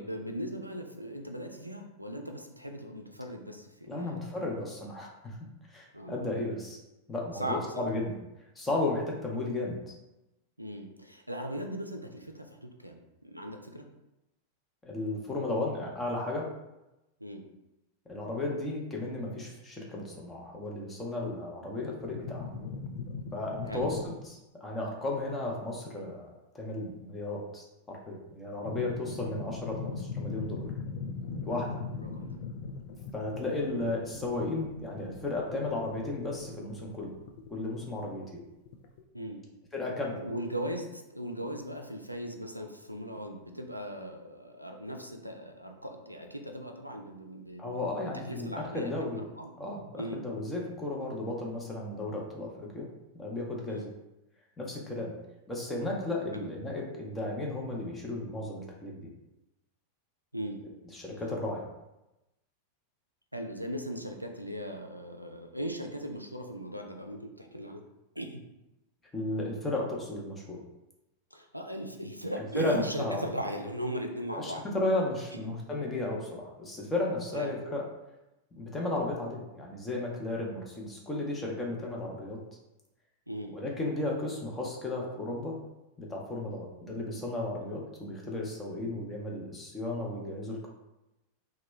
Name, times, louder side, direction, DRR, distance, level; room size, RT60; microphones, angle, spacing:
voice 1, 0.0-4.4 5.9-6.2 7.3-7.9 10.6-13.8 17.2-17.4 23.7-23.9 31.5-31.7 32.0-32.4 35.5-35.6 39.1-39.4 40.2-47.9 48.3-49.5 50.0-50.2 53.7-53.9 56.3-56.4 60.3-60.6 63.3-67.8 68.2-68.4 71.3-74.6 77.4-77.5 83.3-83.5, equal, 90° right, 3 dB, 0.3 m, -38 dB
voice 2, 3.9-5.3 5.7-6.8 7.1-8.1 8.6-9.9 14.8-16.5 18.1-22.5 23.3-30.6 31.5-31.8 33.1-37.1 37.5-38.2 39.7-40.2 47.6-49.2 49.6-52.9 53.2-53.8 54.6-55.1 55.5-59.1 60.9-61.7 69.1-70.6 72.4-73.3 74.3-77.9 78.6-82.4 83.5-85.6 86.0-90.7, left 2 dB, 15° left, -1 dB, 0.7 m, -34 dB
sound 1, 22.0-24.2 28.6-38.1 38.7-39.0, left 5 dB, 50° left, 0.4 m, -39 dB
2.9 x 2.2 x 3.1 m, 0.95 s
figure-of-eight pair, 90°, 0 cm